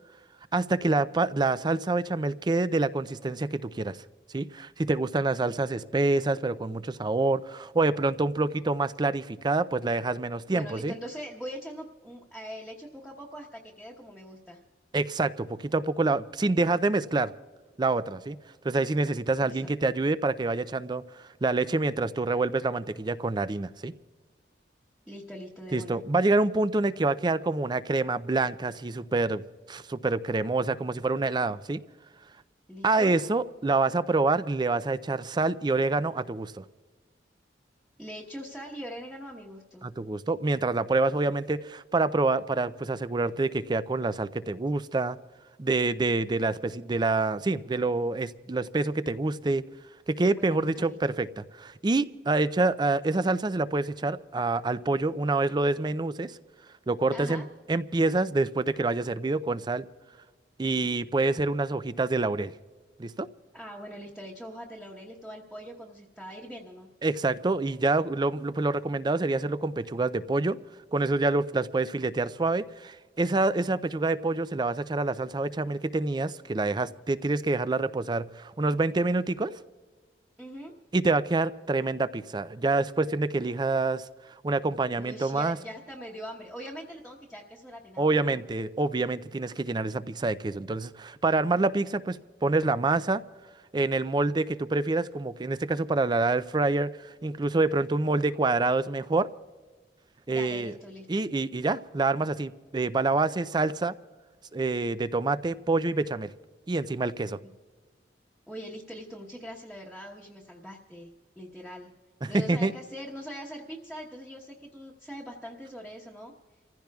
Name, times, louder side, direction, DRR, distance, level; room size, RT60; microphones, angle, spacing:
voice 1, 0.5-4.0 4.3-10.9 14.9-17.3 17.8-18.4 18.6-21.0 21.4-23.9 25.7-31.8 32.8-36.6 39.8-45.2 45.6-49.6 50.1-56.4 56.9-57.4 57.7-59.8 60.6-62.5 63.0-63.3 67.0-70.6 70.9-79.5 80.9-84.1 84.4-85.6 88.0-93.2 93.7-99.3 100.3-100.7 101.1-103.9 104.5-106.3 106.7-107.4 112.2-112.7, right 3 dB, 25° right, 15 dB, 0.4 m, -27 dB
voice 2, 10.5-14.6 19.4-19.7 25.1-26.0 32.7-33.1 38.0-39.8 50.3-51.0 57.1-57.5 63.5-66.9 80.4-80.7 85.0-88.4 100.3-101.2 107.4-107.5 108.5-111.1 111.4-111.9 112.3-116.3, equal, 5° right, -3 dB, 1.1 m, -42 dB
29.5 x 15.0 x 2.4 m, 1.4 s
head